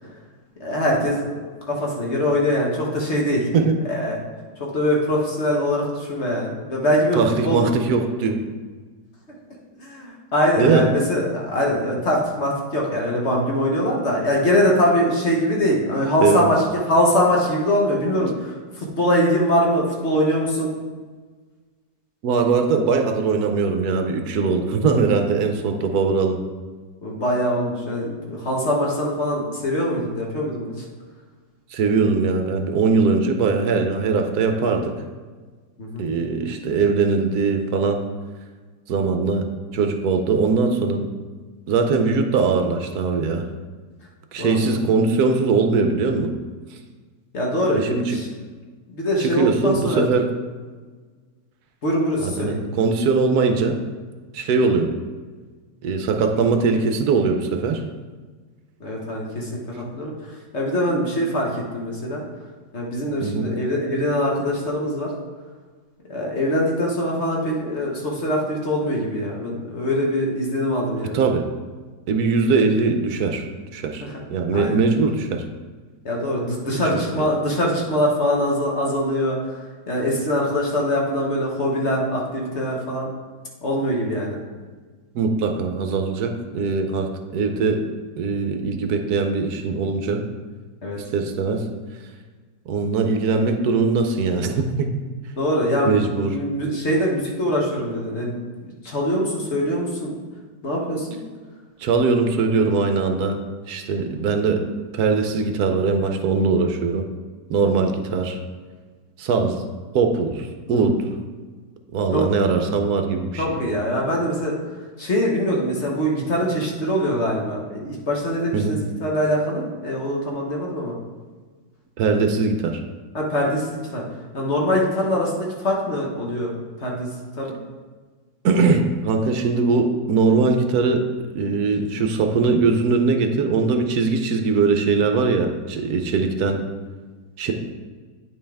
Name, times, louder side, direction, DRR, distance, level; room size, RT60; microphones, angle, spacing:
voice 1, 0.6-3.5 3.9-4.2 4.6-7.6 9.8-16.6 16.9-20.7 25.7-25.9 27.0-30.7 35.8-36.0 44.4-44.8 47.3-48.3 48.9-50.1 51.8-52.6 58.8-60.1 60.5-62.2 62.7-65.1 66.1-71.2 74.0-74.1 74.5-74.8 76.0-79.4 79.9-83.1 83.6-84.4 90.8-91.0 95.4-98.4 98.8-100.2 100.6-101.2 110.7-110.9 112.1-112.2 113.4-114.5 115.0-121.0 123.1-124.0 124.3-126.5 126.8-127.1 127.4-127.5, equal, 45° left, -2 dB, 1.3 m, -23 dB
voice 2, 7.2-8.4 10.6-10.9 16.2-16.4 22.2-26.4 31.7-34.9 36.0-38.0 38.9-39.5 39.7-41.1 41.7-43.5 44.3-46.3 47.7-48.2 49.2-50.3 52.2-53.8 54.3-54.9 55.8-57.8 63.2-63.5 71.1-71.4 72.1-73.5 73.7-75.4 76.8-77.0 85.1-87.9 88.2-90.3 91.0-91.6 92.7-94.9 95.8-96.4 101.8-103.4 103.7-104.6 104.9-107.0 107.5-108.4 109.2-109.6 109.9-111.1 111.9-113.5 118.5-118.8 122.0-122.8 128.4-131.1 131.3-136.6 137.4-137.5, right 4 dB, 70° right, 5 dB, 1.1 m, -21 dB
9.3 x 5.5 x 3.4 m, 1.4 s
omnidirectional pair, 1.9 m